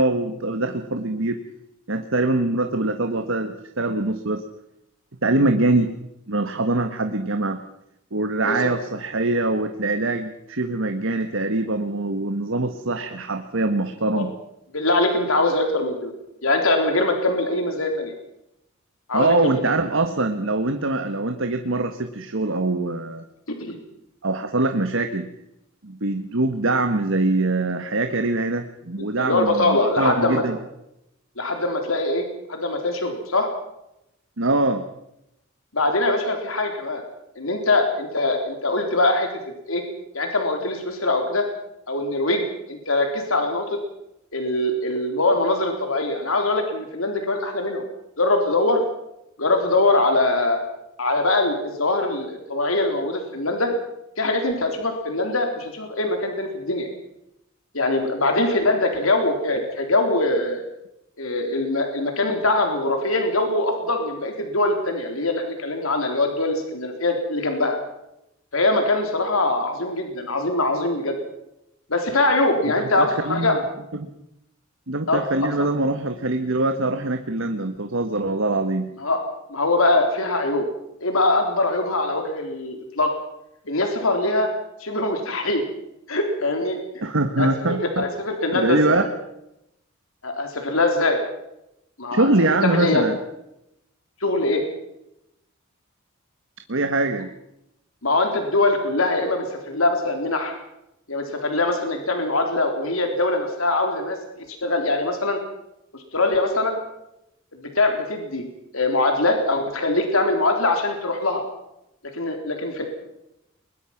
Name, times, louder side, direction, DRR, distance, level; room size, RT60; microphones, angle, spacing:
voice 1, 0.0-1.4 1.9-4.4 5.2-5.9 6.3-7.6 8.1-14.3 19.1-23.2 24.2-25.3 25.8-30.6 34.4-34.8 72.8-73.6 73.9-74.1 74.9-78.9 87.0-88.0 88.5-89.1 92.1-93.2 96.7-97.3, right 2 dB, 65° right, 6 dB, 1.6 m, -23 dB
voice 2, 14.7-16.1 16.4-18.1 19.1-19.6 23.5-23.8 29.2-30.4 31.4-33.5 35.7-37.0 37.4-39.8 40.1-41.5 41.9-42.4 42.7-43.8 44.3-47.9 48.2-48.8 49.4-50.6 51.0-53.7 54.2-56.9 57.7-60.6 61.2-67.8 68.5-71.2 71.9-73.6 75.1-75.5 79.0-79.2 79.5-80.7 81.0-83.1 83.7-84.5 84.8-85.6 86.1-87.0 87.4-89.1 90.2-91.2 92.0-92.3 92.6-93.1 94.2-94.6 98.0-100.6 101.1-104.2 104.5-105.4 106.1-106.8 107.5-108.5 108.7-111.4 112.1-112.9, left 2 dB, 85° left, 4 dB, 3.8 m, -22 dB
22.5 x 21.0 x 6.0 m, 0.84 s
head